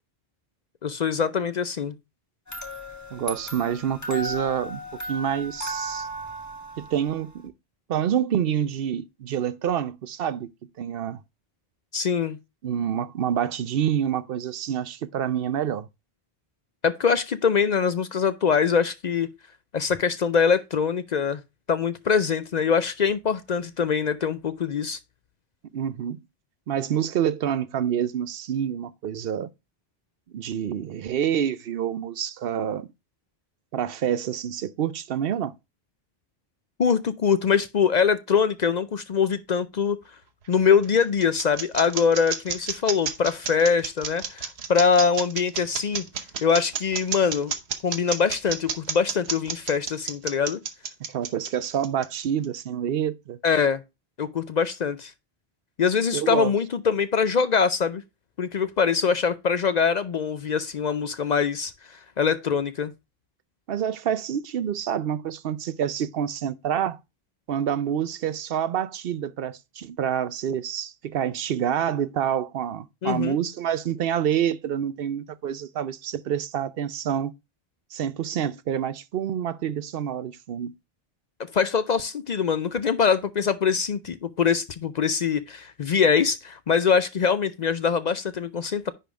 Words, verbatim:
Eu sou exatamente assim. Eu gosto mais de uma coisa um pouquinho mais que tenha um, pelo menos um pinguinho de, de eletrônico, sabe? Que tenha Sim. uma, uma batidinha, uma coisa assim, acho que para mim é melhor. É porque eu acho que também, né, nas músicas atuais, eu acho que essa questão da eletrônica tá muito presente, né? E eu acho que é importante também, né, ter um pouco disso. Uhum. Mas música eletrônica mesmo, assim, uma coisa de rave ou música para festa, assim, você curte também ou não? Curto, curto, mas, tipo, eletrônica eu não costumo ouvir tanto no meu dia a dia, sabe? Agora, que nem você falou, pra festa, né? Pra um ambiente assim, eu acho que, mano, combina bastante. Eu curto bastante ouvir em festa assim, tá ligado? Aquela coisa que é só batida, sem letra. É, eu curto bastante. E às vezes eu Eu escutava gosto. muito também pra jogar, sabe? Por incrível que pareça, eu achava que pra jogar era bom ouvir, assim, uma música mais eletrônica. Mas eu acho que faz sentido, sabe? Uma coisa quando você quer se concentrar, quando a música é só a batida para para você ficar instigado e tal com a, com a Uhum. música, mas não tem a letra, não tem muita coisa, talvez, para você prestar atenção cem por cento. Ficaria mais tipo uma trilha sonora de fundo. Faz total sentido, mano. Nunca tinha parado pra pensar por esse sentido, por esse tipo, por esse viés, mas eu acho que realmente me ajudava bastante a me concentrar.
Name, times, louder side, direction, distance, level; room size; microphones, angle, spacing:
voice 1, 0.8-2.0 11.9-12.4 16.8-19.3 19.7-21.4 21.7-25.0 36.8-40.0 40.5-46.0 46.4-47.5 47.8-50.6 53.4-53.8 54.2-55.1 55.8-58.0 58.4-62.9 73.0-73.4 81.4-88.9, left 6 dB, 55° left, 0.6 m, -23 dB
sound 1, 2.5-7.5, equal, 15° left, 1.1 m, -36 dB
voice 2, 3.1-4.8 5.1-6.1 6.8-7.5 7.9-10.5 10.8-11.2 12.6-15.9 25.7-26.2 26.7-29.5 30.3-32.9 33.7-35.6 51.1-53.4 56.1-56.5 63.7-67.0 67.5-77.3 77.9-80.7, right 9 dB, 70° right, 0.8 m, -27 dB
sound 2, 40.4-52.4, right 6 dB, 85° right, 1.2 m, -31 dB
10.0 x 3.5 x 5.0 m
omnidirectional pair, 1.0 m